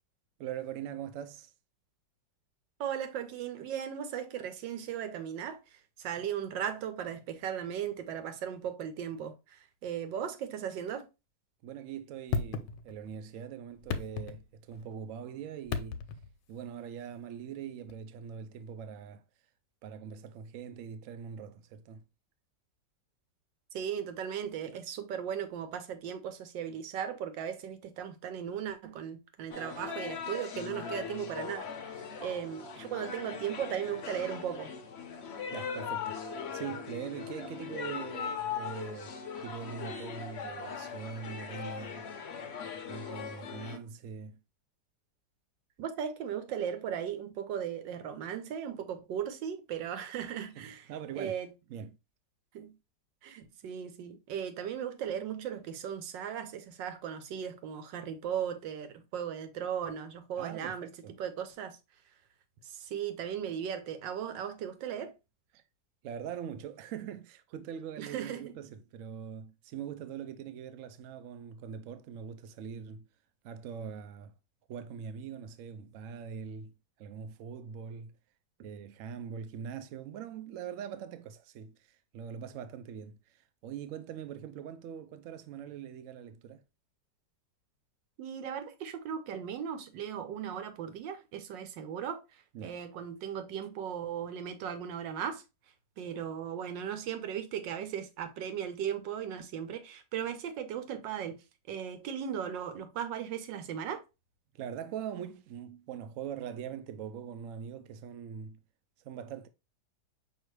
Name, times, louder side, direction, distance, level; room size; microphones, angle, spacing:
voice 1, 0.4-1.5 11.6-16.0 16.5-19.2 19.8-22.0 35.5-36.2 36.5-42.0 42.9-44.4 50.6-51.3 51.7-52.0 60.4-61.2 65.5-65.6 66.0-73.1 73.4-74.3 74.7-76.7 77.0-78.1 78.6-86.6 92.5-92.8 104.5-108.6 109.0-109.5, right 8 dB, 75° right, 0.7 m, -42 dB
voice 2, 2.8-11.1 23.7-34.7 45.8-50.9 51.2-51.5 52.5-52.8 53.2-60.9 61.2-61.8 62.6-65.1 68.0-68.5 88.2-95.4 96.0-104.0, right 8 dB, 90° right, 1.4 m, -37 dB
sound 1, 12.3-13.2 13.7-14.9 15.7-16.4 17.9-18.0, left 5 dB, 80° left, 1.2 m, -35 dB
sound 2, 29.5-43.8, left 6 dB, 60° left, 0.6 m, -40 dB
5.6 x 3.0 x 3.1 m
omnidirectional pair, 1.9 m